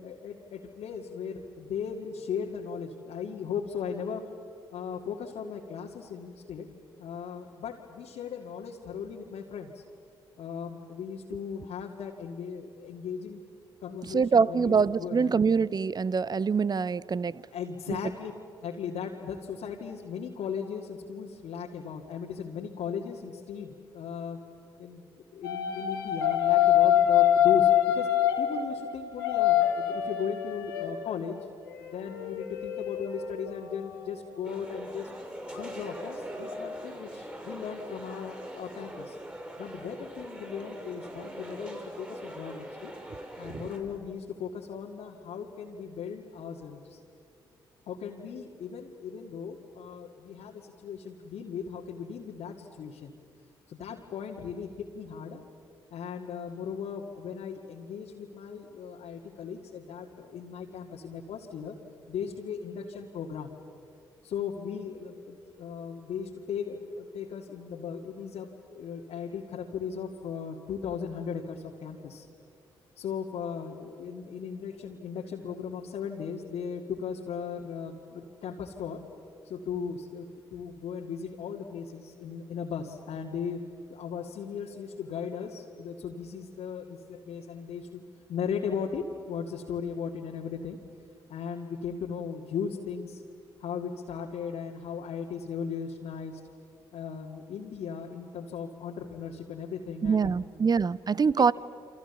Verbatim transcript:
at, at a place where they will share the knowledge. I hope so. I never uh, focused on my classes instead, uh, but we shared a knowledge thoroughly with my friends. Um, we used to have that engage, engaging So you're conversation talking where we about used the to go student ahead. community and the alumni connect. Like, Exactly, exactly. That that societies, many colleges and schools lack about. I mean, it is in many colleges instead uh, in, in in India lack about the, those because people used to think only uh, if, if you're going to uh, college, then you need to think about only studies and then just go out and just do job. That's, that's something which we learn from our, our campus. But the better thing in the reality is that the way we used to focus on knowledge, no? And moreover, we used to focus on the how can we build ourselves. How can we, even even though uh, we have a situation to deal with, how can we deal with that situation? So that point really hit me hard. And uh, moreover, when I engaged with my uh, I I T colleagues at that in my campus in my first year, there used to be an induction program. So we uh, they used to take take us in the bu- it is a uh, I I T Kharagpur is of uh, two thousand one hundred acres of campus. So uh, in, in induction induction program of seven days, they took us for uh, campus tour. So to to go and visit all the places in, in a bus, and they our seniors used to guide us. that- So this is the this is the place, and they used to narrate about it, what's the story about it, and everything. And we came to know huge things, how it started, and how I I T is revolutionized uh, India in terms of entrepreneurship and everything. And Yeah, yeah. I think college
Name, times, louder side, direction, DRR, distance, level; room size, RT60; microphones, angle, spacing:
voice 1, 0.0-4.2 4.7-6.7 7.0-9.8 10.4-13.4 13.8-15.3 17.5-18.3 18.6-24.4 24.8-28.1 28.4-31.4 31.8-35.1 35.5-39.2 39.6-42.9 43.4-47.0 47.9-53.1 53.7-55.4 55.9-61.8 62.1-63.5 64.2-72.3 73.0-79.0 79.4-83.6 83.9-88.0 88.3-90.8 91.3-93.2 93.6-96.4 96.9-100.4 101.4-101.5, left 7 dB, 60° left, -1 dB, 2.2 m, -37 dB
voice 2, 14.1-17.4 17.9-18.0 43.5-43.6 100.0-101.5, right 5 dB, 35° right, 21 dB, 0.8 m, -24 dB
sound 1, 25.4-31.1 31.7-34.0 35.5-36.6, left 11 dB, 85° left, 2.4 m, -25 dB
sound 2, 34.4-43.8, right 1 dB, 10° right, 6.8 m, -42 dB
29.0 x 27.0 x 7.1 m, 2.5 s
figure-of-eight pair, 40°, 12 cm